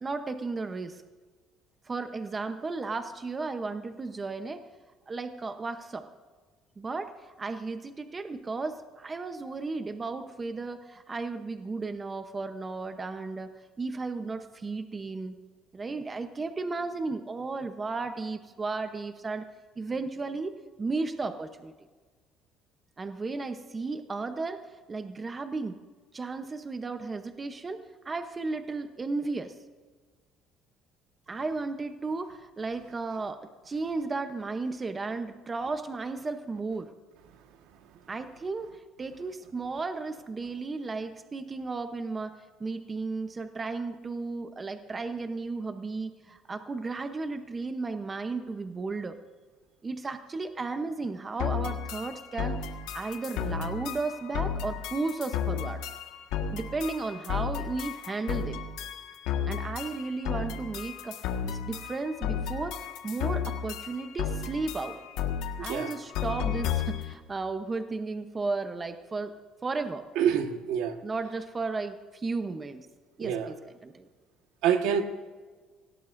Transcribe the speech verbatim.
not taking the risk. For example, last year I wanted to join a like a workshop, but I hesitated because I was worried about whether I would be good enough or not, and if I would not fit in, right? I kept imagining all what ifs what ifs and eventually missed the opportunity. And when I see other like grabbing chances without hesitation, I feel little envious. I wanted to like uh, change that mindset and trust myself more. I think taking small risk daily, like speaking up in my meetings or trying to like trying a new hobby, uh, could gradually train my mind to be bolder. It's actually amazing how our thoughts can either loud us back or push us forward, depending on how we handle them. And I really want to make uh, this difference before more opportunities slip out. I Yeah. just stop this uh, overthinking for like for forever, Yeah. not just for like few moments. Yes, Yeah. please can continue. I can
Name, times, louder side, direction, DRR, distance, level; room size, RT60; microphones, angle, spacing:
voice 1, 0.0-1.0 1.8-4.6 5.1-6.0 6.8-15.4 15.7-19.4 19.8-20.5 20.8-21.7 23.0-24.6 24.9-25.7 26.1-29.5 31.3-36.9 38.1-49.2 49.8-52.6 52.9-55.8 56.5-58.6 59.5-61.2 61.4-65.1 65.6-69.3 69.6-70.1 71.0-72.9 73.2-74.1, right 3 dB, 20° right, 8 dB, 0.8 m, -34 dB
sound 1, 51.4-67.1, left 8 dB, 85° left, 1.6 m, -33 dB
voice 2, 65.6-65.9 70.1-70.9 73.2-73.5 74.6-75.0, right 8 dB, 80° right, 5 dB, 1.5 m, -26 dB
25.5 x 17.5 x 2.6 m, 1.4 s
cardioid pair, 160°, 0 cm